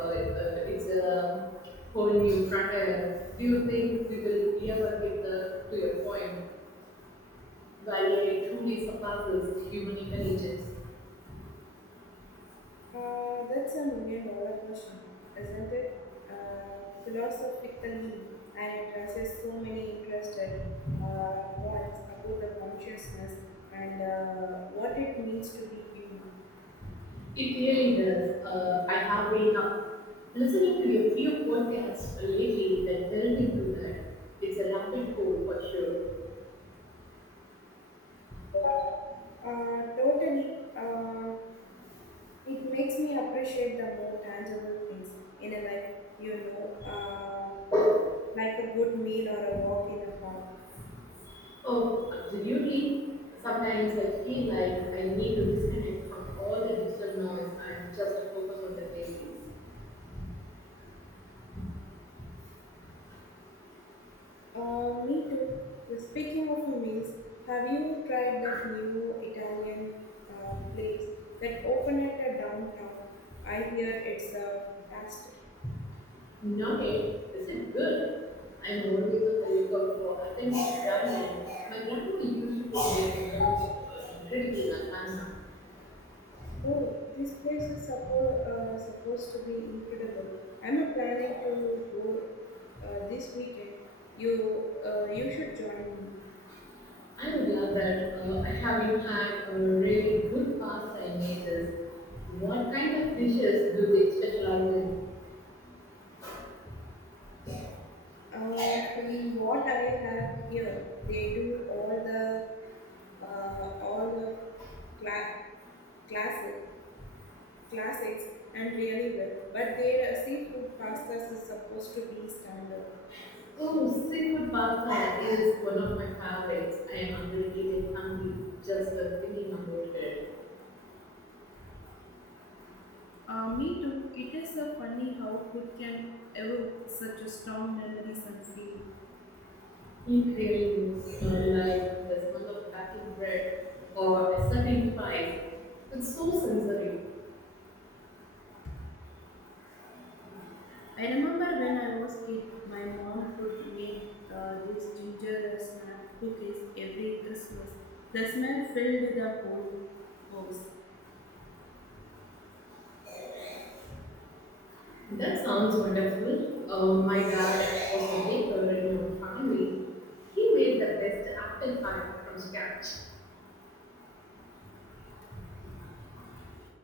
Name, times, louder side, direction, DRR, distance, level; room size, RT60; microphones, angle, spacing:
voice 1, 0.0-1.4 1.9-3.0 3.3-6.3 7.9-8.8 9.0-9.4 9.7-10.5 27.4-29.7 30.3-31.9 32.2-33.9 34.6-36.0 47.7-48.0 51.6-51.9 52.3-52.8 53.4-59.3 68.4-68.6 76.4-77.0 77.3-77.9 78.6-83.5 83.9-85.2 91.3-91.4 97.2-101.6 102.3-104.9 106.2-106.3 107.5-107.6 108.6-108.8 123.6-128.3 128.7-130.1 140.1-141.8 142.1-142.8 143.2-143.4 144.0-145.2 145.9-146.9 151.6-151.7 163.1-163.6 165.1-166.4 166.7-169.6 170.4-172.9, left 1 dB, 20° left, -6 dB, 1.8 m, -29 dB
voice 2, 12.9-15.0 15.4-15.9 16.3-17.5 17.8-18.3 18.5-20.5 21.0-23.3 23.7-26.3 38.5-39.0 39.4-41.3 42.5-45.1 45.4-45.8 46.2-47.6 48.3-50.4 64.5-65.5 65.9-67.0 67.5-69.9 70.3-71.0 71.4-73.0 73.4-74.6 74.9-75.0 83.4-83.7 86.6-88.8 89.0-90.3 90.6-92.2 92.8-93.7 94.2-96.1 108.3-110.8 111.1-112.4 113.2-114.3 115.0-115.2 116.1-116.5 117.7-118.1 118.5-122.8 133.3-136.0 136.3-136.7 137.0-138.8 151.0-156.0 156.2-157.7 158.1-159.7 160.3-160.5, left 1 dB, 65° left, -1 dB, 0.7 m, -33 dB
9.7 x 5.6 x 2.4 m, 1.3 s
head